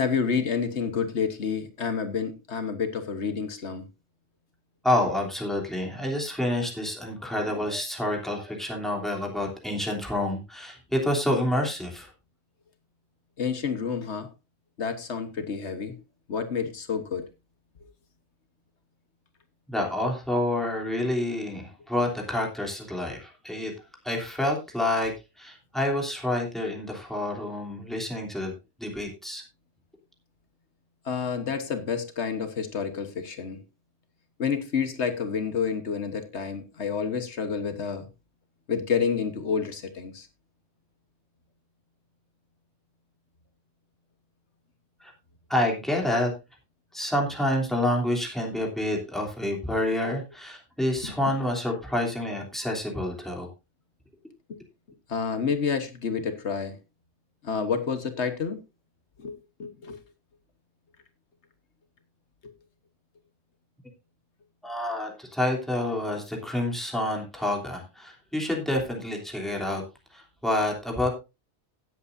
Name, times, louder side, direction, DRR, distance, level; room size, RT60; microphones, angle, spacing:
voice 1, 0.0-3.9 13.4-14.3 14.8-15.9 16.3-17.3 31.0-33.6 34.4-38.1 38.7-40.3 51.0-51.1 54.5-54.6 55.1-56.8 57.4-58.6 59.2-60.0 62.4-62.5, left 6 dB, 85° left, 9 dB, 1.6 m, -29 dB
voice 2, 4.8-12.1 19.7-23.7 24.0-28.5 28.8-29.4 45.0-45.1 45.5-46.3 46.9-53.5 64.6-69.8 70.1-71.1, left 1 dB, ahead, -1 dB, 3.1 m, -28 dB
17.5 x 8.2 x 2.7 m, 0.26 s
omnidirectional pair, 1.1 m